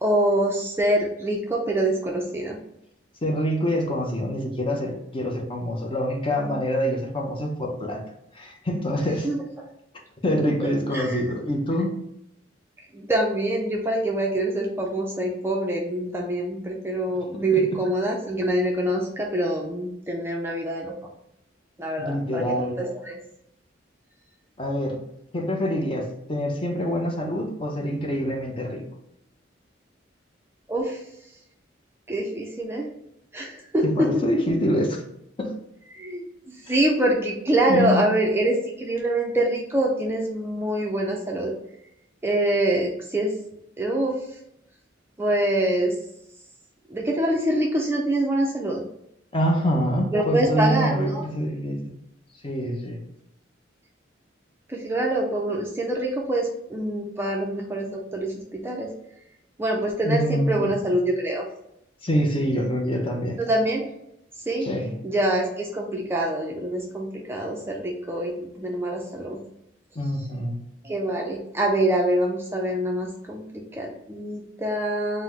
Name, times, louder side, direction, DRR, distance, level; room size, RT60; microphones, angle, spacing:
voice 1, 0.0-2.6 9.2-9.7 10.6-11.3 12.9-21.0 21.8-23.2 30.7-31.0 32.1-32.9 33.3-34.2 35.9-41.5 42.2-43.3 43.8-44.4 45.2-45.9 46.9-48.8 50.1-51.3 54.7-58.9 59.6-61.4 63.4-63.9 64.4-64.7 65.0-69.4 70.8-75.2, right 1 dB, 10° right, 0 dB, 0.4 m, -25 dB
voice 2, 3.2-8.0 8.3-9.3 10.2-12.0 17.5-17.6 22.0-22.8 24.6-25.0 25.3-28.8 33.8-35.0 35.4-35.5 36.7-36.8 37.7-38.0 49.3-51.9 52.4-53.0 60.0-60.8 62.0-63.4 64.6-64.9 70.0-70.6, equal, 25° left, 1 dB, 0.6 m, -25 dB
3.9 x 2.1 x 4.4 m, 0.78 s
head